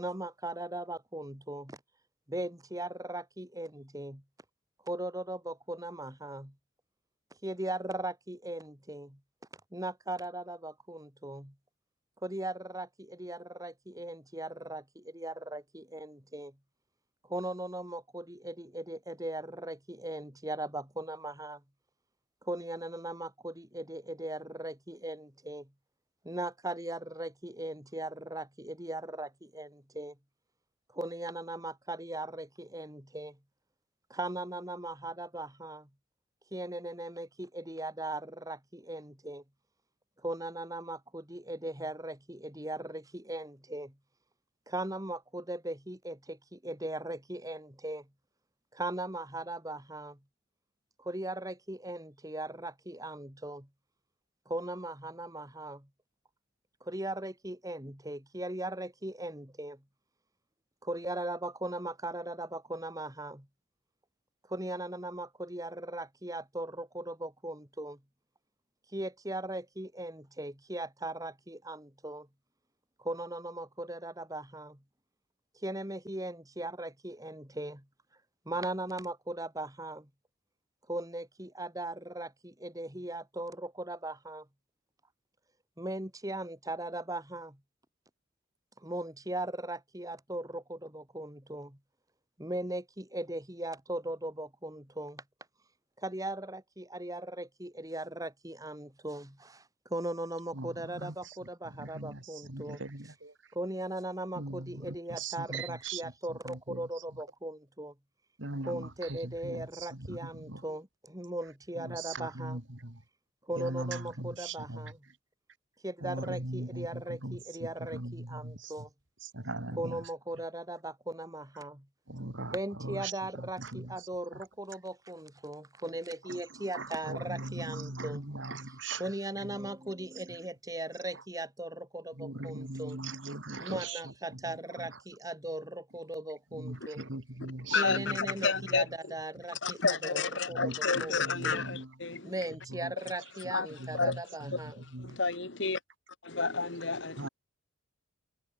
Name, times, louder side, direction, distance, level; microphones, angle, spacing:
voice 1, 0.0-1.8 2.3-4.2 4.9-6.5 7.4-9.2 9.7-11.6 12.2-16.6 17.2-21.6 22.4-25.7 26.2-30.2 30.9-33.4 34.1-35.9 36.5-39.4 40.2-44.0 44.7-48.1 48.7-50.2 51.0-53.7 54.5-55.9 56.8-59.8 60.8-63.5 64.5-68.0 68.9-72.3 73.0-74.8 75.5-77.9 78.5-80.1 80.9-84.5 85.8-87.6 88.8-91.8 92.4-95.2 96.0-102.8 103.5-107.9 108.7-112.6 113.4-115.0 115.8-118.9 119.8-121.9 122.5-128.2 129.0-133.0 133.6-137.1 137.8-141.6 142.2-144.9, right 1 dB, 20° right, 3.7 m, -39 dB
voice 2, 101.0-101.4 101.8-103.3 104.4-106.0 106.5-106.8 108.4-110.6 111.8-113.0 113.6-114.9 116.0-117.4 117.9-118.7 119.2-120.0 122.1-124.0 126.3-126.4 126.7-129.0 132.2-134.1 134.5-135.0 136.5-138.2 140.5-140.8 141.2-141.9 142.7-142.9 143.8-145.2 147.2-147.3, right 2 dB, 75° right, 3.4 m, -40 dB
voice 3, 137.7-138.8 139.6-142.3 143.5-143.7 143.9-144.2 144.5-144.6 145.0-145.8 146.2-147.3, left 4 dB, 70° left, 1.9 m, -30 dB
head